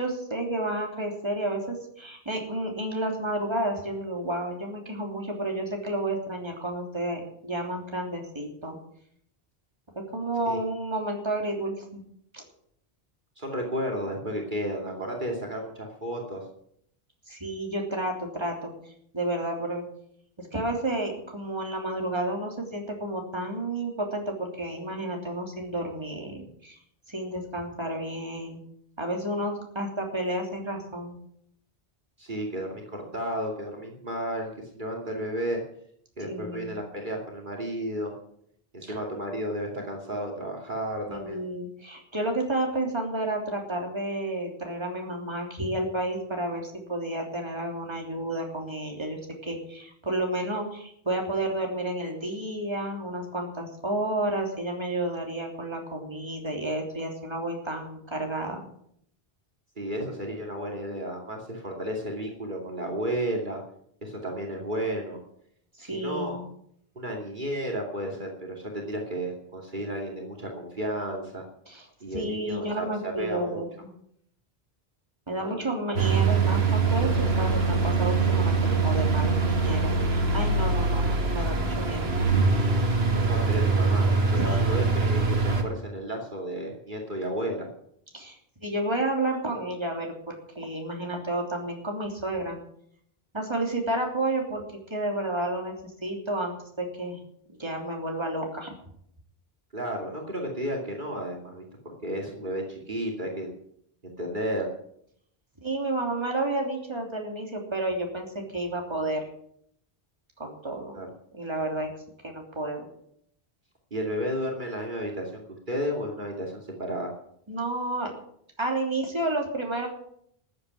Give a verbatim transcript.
Yo sé que van a crecer y a veces en, en las madrugadas yo digo, wow, yo me quejo mucho, pero yo sé que lo voy a extrañar cuando ustedes ya más grandecito. Es como Sí, un momento agridulce. son recuerdos después que quedan. Acordate de sacar muchas fotos. Sí, yo trato, trato, de verdad, pero es que a veces como en la madrugada uno se siente como tan impotente porque imagínate uno sin dormir, sin descansar bien, a veces uno hasta pelea sin razón. Sí, que dormís cortado, que dormís mal, que se levanta el bebé, que después vienen Sí, las peleas con el marido. Y encima tu marido debe estar cansado de trabajar también. sí. Yo lo que estaba pensando era tratar de traer a mi mamá aquí al país para ver si podía tener alguna ayuda con ella. Yo sé que por lo menos voy a poder dormir en el día unas cuantas horas y ella me ayudaría con la comida y eso, y así no voy tan cargada. Sí, eso sería una buena idea. Además, se fortalece el vínculo con la abuela, eso también es bueno. Si Sí, no, una niñera puede ser, pero ya tendrías que conseguir a alguien de mucha confianza y el sí, niño yo se, no me se apega fío de mucho. eso. Me da mucho miedo y más con todo esto que está- me han pasado últimamente como de malas niñeras. Ay, no, no, no, no, me da mucho miedo. No querés una más. Lo lindo es Sí. que, que refuercen el lazo de nieto y abuela. Sí, yo voy a hablar con ella, a ver, porque imagínate, o también con mi suegra, a solicitar apoyo porque es que de verdad lo necesito antes de que ya me vuelva loca. Claro, no creo que te digan que no, además, ¿viste? Porque es un bebé chiquito, hay que entender. Sí, mi mamá me lo había dicho desde el inicio, pero yo pensé que iba a poder con todo. Claro. Y la verdad es que no puedo. ¿Y el bebé duerme en la misma habitación que ustedes o en una habitación separada? No, al inicio los primeros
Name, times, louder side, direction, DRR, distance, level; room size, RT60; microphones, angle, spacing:
voice 1, 0.0-8.8 10.1-12.0 12.3-12.4 17.3-19.8 20.4-26.8 27.1-28.6 29.0-31.2 36.3-36.8 38.9-39.0 41.1-58.6 65.8-66.4 71.7-71.8 72.1-73.9 75.3-82.1 84.4-84.9 88.1-92.6 93.3-94.6 94.9-97.2 97.6-98.7 105.6-109.2 110.4-111.0 111.3-111.9 112.2-112.9 117.5-118.1 118.6-119.9, right 1 dB, 25° right, 1 dB, 3.3 m, -31 dB
voice 2, 13.4-16.5 32.2-35.6 36.2-38.1 38.7-41.4 59.8-63.6 64.0-65.2 65.8-66.5 67.0-71.4 72.0-73.6 75.4-75.7 83.1-87.7 99.7-103.5 104.0-104.6 110.9-111.1 113.9-117.1, equal, 50° right, 0 dB, 2.8 m, -33 dB
sound 1, 76.0-85.6, right 4 dB, 75° right, 2.2 m, -23 dB
14.0 x 8.8 x 9.6 m, 0.70 s
omnidirectional pair, 1.0 m